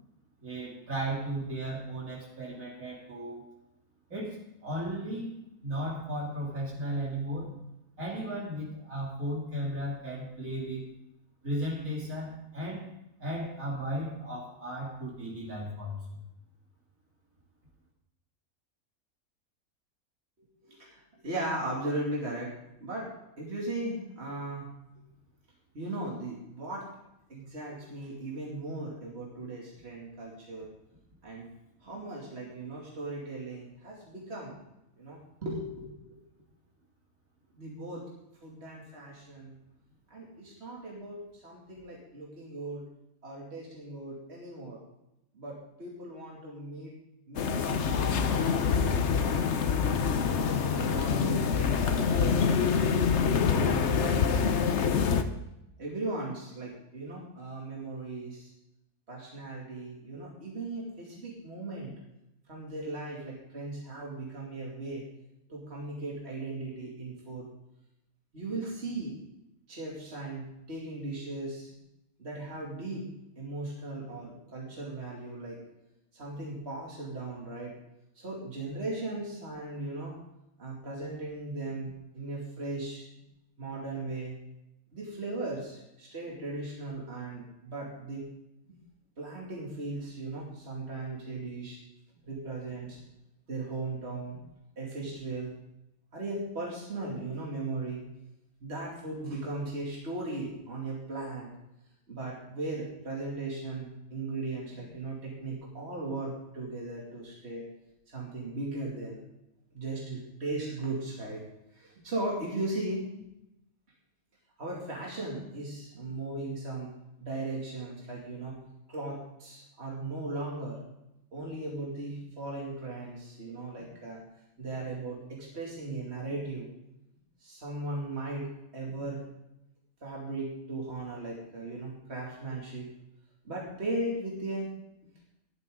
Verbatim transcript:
eh, try to their own experiment at home. It's only not for professional anymore. Anyone with a phone camera can play with presentation and add a bite of art to daily life also. Yeah, absolutely correct. But if you see, uh, you know, the what excites me even more about today's trend culture and how much, like, you know, storytelling has become, you know, the both food and fashion. And it's not about something like looking good or tasting good anymore, but people want to meet meet someone everyone's, like, you know, uh, memories, personality, you know, even a specific moment from their life. Like, trends have become a way to communicate identity in food. You will see chefs and taking dishes that have deep emotional or culture value, like something passed down, right? So generations, and you know, uh, presenting them in a fresh, modern way. The flavors stay traditional, and but the planting feels, you know, sometimes a dish represents their hometown, a festival, or a personal, you know, memory. That food becomes a story on a plant, but where presentation, ingredients, like, you know, technique all work together to stay something bigger than just taste goods, right? So if you see, our fashion is moving some directions, like, you know, clothes are no longer only about the following trends, you know, like uh, they are about expressing a narrative someone might ever fabric to honor, like, uh, you know, craftsmanship, but pair it with a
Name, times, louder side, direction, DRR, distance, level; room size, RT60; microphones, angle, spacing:
voice 1, 0.4-3.4 4.1-5.3 5.6-7.5 8.0-10.9 11.4-12.9 13.2-16.2, right 1 dB, 65° right, -3 dB, 3.4 m, -35 dB
voice 2, 20.6-22.5 22.8-23.1 23.4-24.7 25.7-26.9 27.3-30.7 31.2-31.5 31.8-34.6 35.0-35.9 37.5-38.0 38.4-39.6 40.1-42.9 43.2-44.8 45.3-46.9 47.3-49.7 50.1-50.3 50.7-52.6 53.4-54.6 55.8-58.5 59.1-61.9 62.5-65.0 65.5-67.5 68.3-69.2 69.7-71.7 72.2-73.1 73.4-75.6 76.1-77.8 78.2-80.2 80.6-83.1 83.6-84.4 84.9-88.3 89.2-91.8 92.2-93.0 93.5-94.4 94.8-95.6 96.1-98.1 98.6-101.5 102.1-107.6 108.1-109.2 109.7-111.4 111.7-113.0 114.6-116.9 117.2-118.6 118.9-120.8 121.3-124.2 124.6-126.7 127.4-129.3 130.0-132.9 133.4-134.7, right 2 dB, 45° right, -4 dB, 2.9 m, -37 dB
sound 1, 47.4-55.2, left 6 dB, 55° left, 1.1 m, -26 dB
14.0 x 11.0 x 3.8 m, 0.86 s
omnidirectional pair, 1.5 m